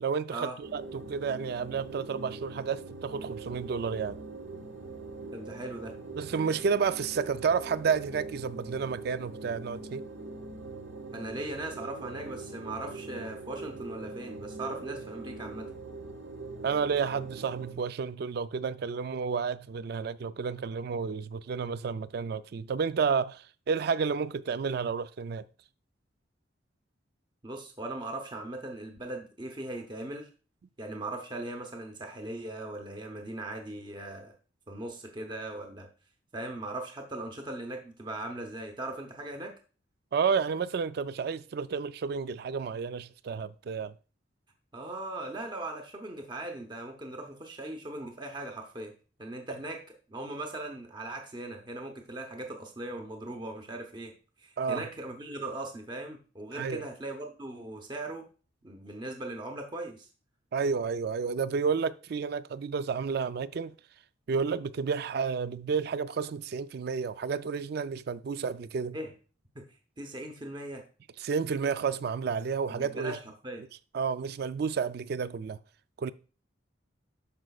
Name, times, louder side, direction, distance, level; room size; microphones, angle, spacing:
voice 1, 0.0-4.2 6.2-10.1 16.6-25.4 40.1-43.9 54.6-54.8 56.5-56.8 60.5-63.7 64.3-69.0 71.2-73.2 73.9-75.6 76.0-76.1, right 5 dB, 55° right, 0.3 m, -31 dB
sound 1, 0.6-17.7, right 3 dB, 75° right, 1.1 m, -42 dB
voice 2, 5.3-5.9 11.1-15.7 27.4-30.3 30.8-34.3 34.7-35.9 36.3-39.5 44.7-48.9 49.2-49.8 50.1-54.1 54.4-58.3 58.6-60.1 68.9-69.1 69.5-69.6 70.0-70.8 72.7-73.7, right 2 dB, 25° right, 0.8 m, -39 dB
12.5 x 5.0 x 2.3 m
head